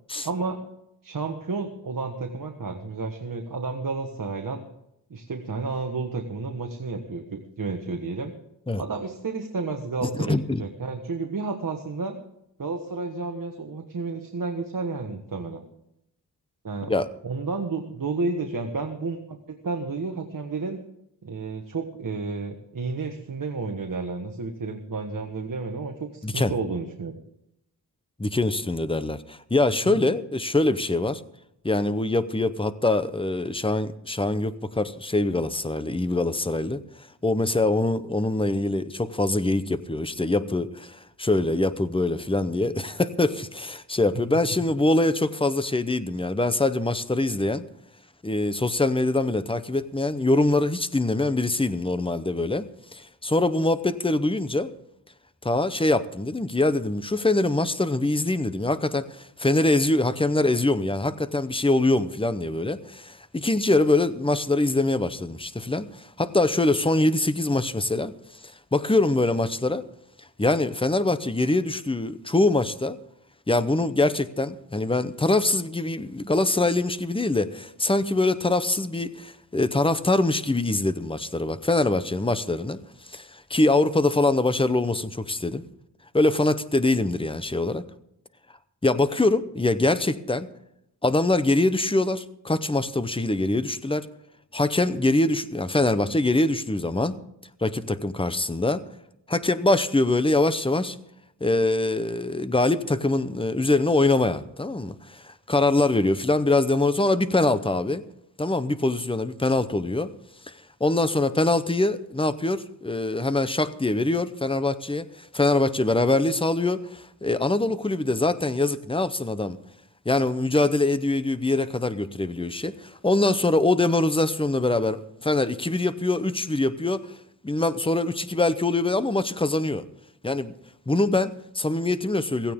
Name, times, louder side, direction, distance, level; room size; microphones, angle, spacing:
voice 1, 0.2-0.6 1.0-4.7 5.1-8.3 8.8-12.2 12.6-15.6 16.6-16.9 17.2-19.2 19.5-20.8 21.2-27.1 29.8-30.0, right 4 dB, 55° right, 1.4 m, -31 dB
voice 2, 10.0-10.6 16.8-17.1 26.2-26.5 28.2-31.2 31.6-36.8 37.2-47.6 48.2-54.7 55.4-68.1 68.7-69.8 70.4-73.0 73.5-82.8 83.0-85.6 86.1-87.8 88.8-90.5 91.0-94.1 94.5-97.2 97.6-98.8 99.3-101.0 101.4-108.0 108.4-110.1 110.5-110.6 110.8-119.6 120.0-127.2 127.4-129.8 130.2-130.5 130.9-132.5, left 2 dB, 15° left, 0.8 m, -24 dB
16.5 x 16.0 x 3.7 m
wide cardioid pair, 105°, 40 cm